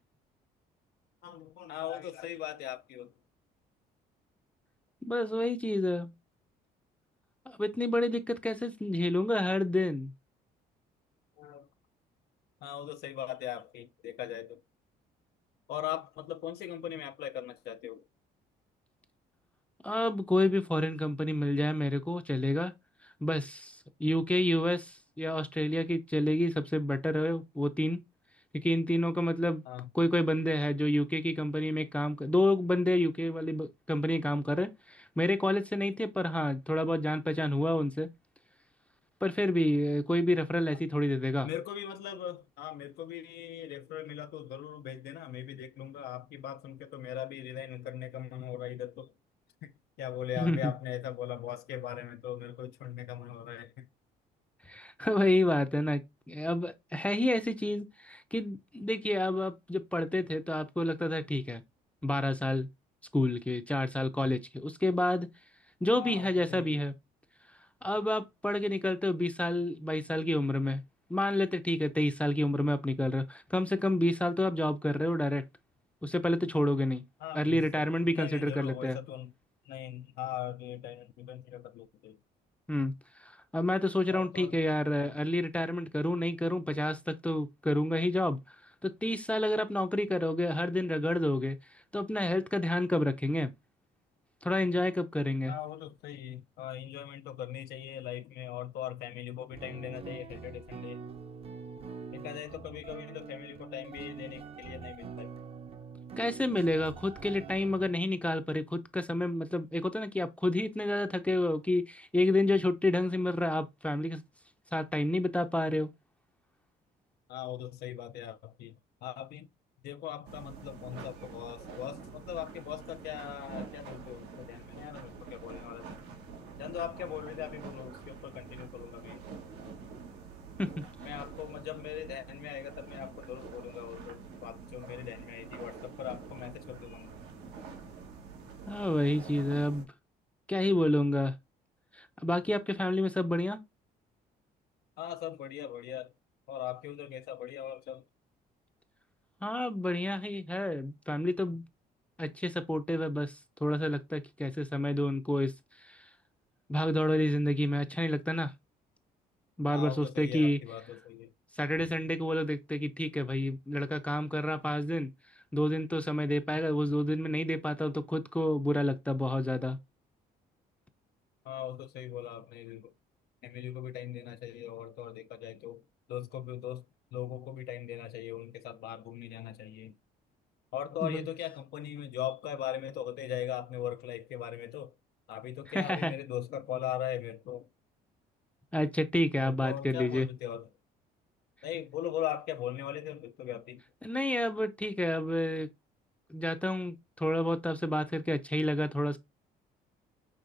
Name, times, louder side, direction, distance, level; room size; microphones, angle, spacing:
voice 1, 1.2-3.1 11.4-11.7 12.6-14.6 15.7-18.0 29.7-29.9 41.4-49.1 49.6-49.7 50.0-53.9 65.9-66.8 77.2-77.9 78.1-79.3 79.7-82.2 84.1-84.5 85.0-85.2 95.5-101.0 102.1-105.3 117.3-119.5 119.8-126.1 126.6-129.2 131.0-137.2 145.0-146.1 146.5-148.0 159.7-161.3 171.4-172.9 173.4-175.8 176.1-176.8 177.1-180.0 180.7-184.9 185.3-187.7 189.4-190.7 191.6-193.8, left 11 dB, 70° left, 0.6 m, -40 dB
voice 2, 5.0-6.1 7.5-10.1 19.8-22.7 23.0-28.0 28.6-29.6 29.9-38.1 39.2-41.5 50.4-50.7 54.7-56.0 56.3-61.6 62.0-62.7 63.1-65.3 65.8-66.9 67.8-70.8 71.1-75.4 76.0-77.0 77.3-79.0 82.7-82.9 83.2-88.4 88.8-91.6 91.9-93.5 94.4-95.5 106.2-114.2 114.7-115.9 130.6-130.8 138.7-139.9 140.5-141.3 141.9-143.6 149.4-151.6 152.2-155.5 155.8-156.1 156.7-158.5 159.6-160.6 161.6-165.1 165.5-169.8 181.0-181.2 185.7-186.1 188.7-190.3 194.0-195.7 196.3-199.2, left 1 dB, 10° left, 0.6 m, -29 dB
sound 1, 99.5-107.9, right 6 dB, 35° right, 0.7 m, -45 dB
sound 2, 120.2-139.8, right 5 dB, 90° right, 1.5 m, -46 dB
6.4 x 3.2 x 2.6 m
cardioid pair, 110°, 17 cm